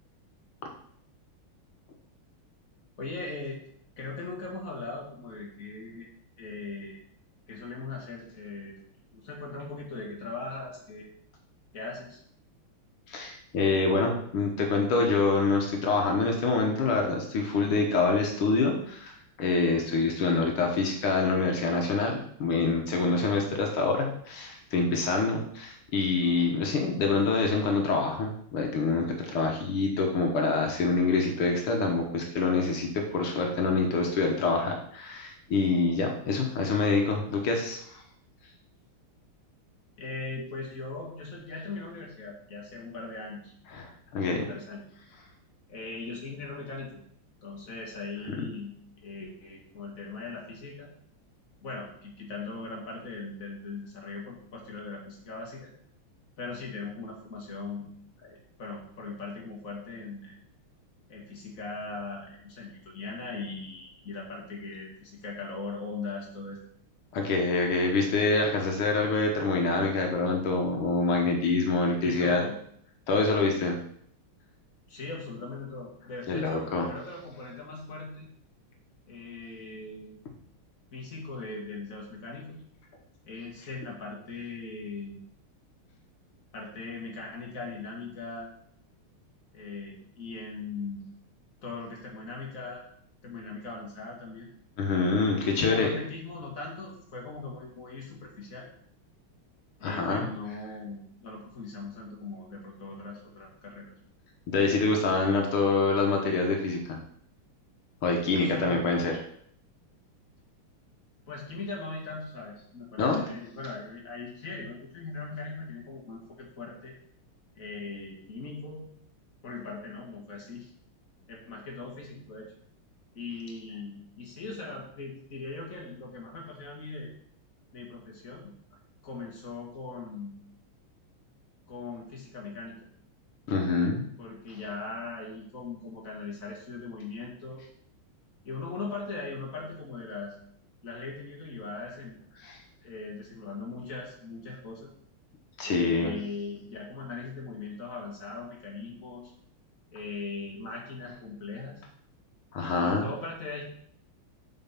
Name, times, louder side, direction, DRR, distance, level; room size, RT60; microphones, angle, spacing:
voice 1, 3.0-3.6 4.0-6.1 6.4-7.0 7.5-8.8 9.1-11.1 11.7-12.2 40.0-43.5 44.2-44.8 45.7-47.0 47.4-48.7 49.0-50.9 51.6-55.8 56.4-57.9 58.2-60.4 61.1-66.6 72.0-72.6 74.9-78.3 79.1-80.2 80.9-82.6 83.3-85.2 86.5-88.5 89.5-91.0 91.6-92.8 93.2-94.5 95.7-98.7 99.8-103.9 108.2-108.8 111.3-117.0 117.6-118.9 119.4-120.7 121.3-122.5 123.1-127.1 127.7-128.5 129.0-130.4 131.7-132.8 134.2-137.6 138.4-140.4 140.8-142.2 142.8-144.9 145.7-149.3 149.9-151.8 152.8-153.7, left 3 dB, 40° left, -1 dB, 2.2 m, -39 dB
voice 2, 13.1-37.8 43.7-44.4 67.1-72.4 73.1-73.8 76.3-76.9 94.8-95.9 99.8-100.3 104.5-107.0 108.0-109.2 113.0-113.3 133.5-134.1 142.4-142.6 145.6-146.1 152.5-153.0, left 3 dB, 80° left, 2 dB, 2.0 m, -26 dB
7.5 x 4.6 x 5.8 m, 0.65 s
omnidirectional pair, 2.4 m